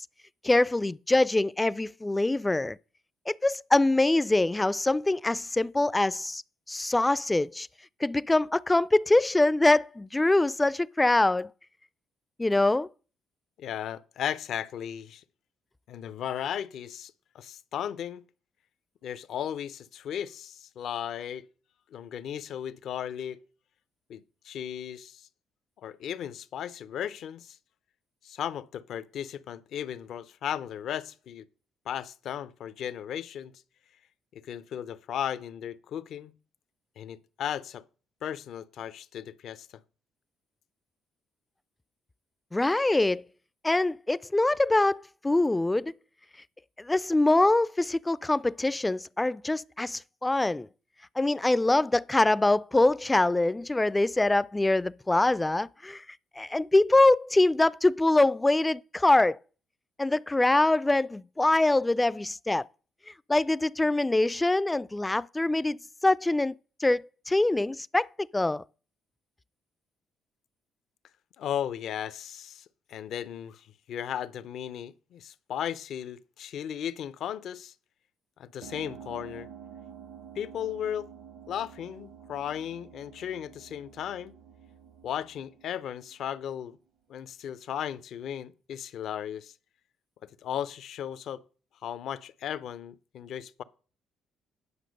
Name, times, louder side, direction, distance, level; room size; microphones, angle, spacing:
voice 1, 0.4-2.8 3.3-6.4 6.7-7.7 8.0-11.5 12.4-12.9 42.5-43.2 43.6-45.9 46.8-50.7 51.2-56.0 56.4-59.4 60.0-62.7 63.3-66.5 66.8-68.6, left 2 dB, 15° left, 0.4 m, -24 dB
voice 2, 13.6-15.2 15.9-18.2 19.0-21.5 21.9-23.4 24.1-25.3 25.8-27.6 28.2-31.4 31.9-33.5 34.3-36.3 37.0-37.8 38.2-39.7 71.4-77.7 78.4-79.5 80.4-81.1 81.5-84.3 85.0-86.8 87.1-89.5 90.2-91.4 91.8-93.6, left 9 dB, 65° left, 0.6 m, -36 dB
sound 1, 78.6-86.7, right 8 dB, 80° right, 1.7 m, -49 dB
9.7 x 6.1 x 5.2 m
supercardioid pair, 60°, 0 cm